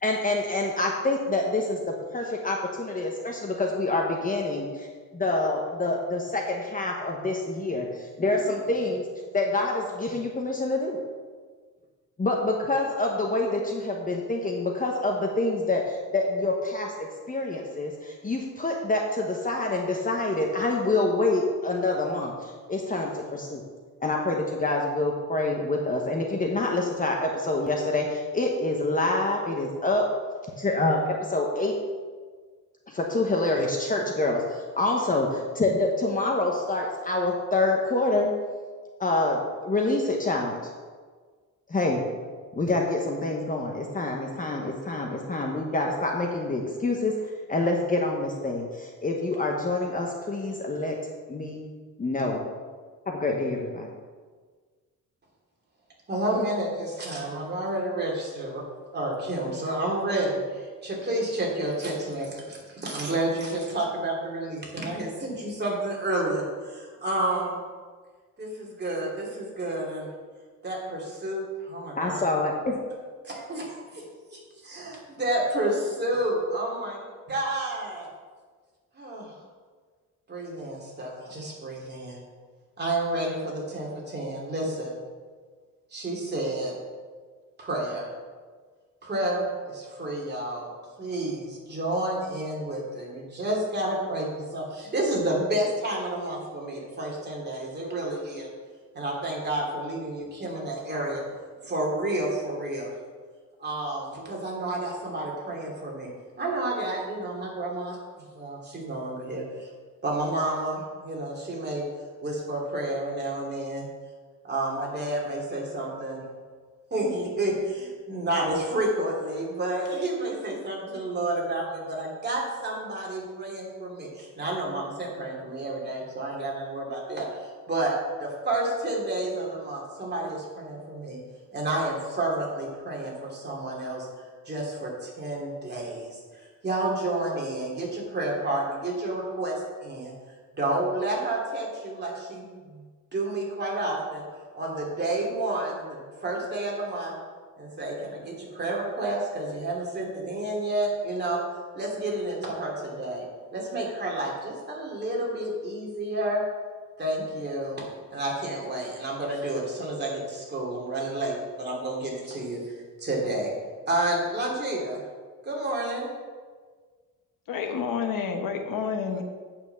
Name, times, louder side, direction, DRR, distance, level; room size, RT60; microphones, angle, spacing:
voice 1, 0.0-4.9 5.1-9.0 9.3-11.0 12.2-23.6 24.0-30.1 30.6-31.8 32.9-38.3 39.0-40.6 41.7-42.0 42.5-47.1 47.5-51.0 51.3-51.7 52.0-52.4 53.1-53.9 71.9-72.8, left 2 dB, 25° left, 1 dB, 1.0 m, -26 dB
voice 2, 56.1-58.6 58.9-60.4 60.8-66.4 67.0-67.6 68.4-70.1 70.6-71.4 71.7-72.2 73.3-73.8 74.6-77.0 77.3-78.1 79.0-79.3 80.3-82.2 82.8-84.9 85.9-86.7 87.6-88.0 89.0-89.4 89.7-90.7 91.0-98.5 98.9-101.2 101.7-102.9 103.6-106.1 106.4-108.0 108.4-109.4 110.0-111.8 112.2-113.8 114.5-116.2 116.9-124.1 124.4-127.3 127.7-131.2 131.5-134.0 134.5-134.9 135.2-136.1 136.6-139.6 139.8-140.1 140.6-142.5 143.1-144.2 144.5-147.2 147.6-151.4 151.7-153.2 153.5-156.4 157.0-157.8 158.1-162.6 163.0-163.5 163.9-165.0 165.5-166.1, right 1 dB, 30° right, -2 dB, 2.8 m, -30 dB
voice 3, 167.5-169.2, left 6 dB, 80° left, 5 dB, 1.2 m, -29 dB
8.7 x 5.9 x 6.9 m, 1.5 s
cardioid pair, 135°, 33 cm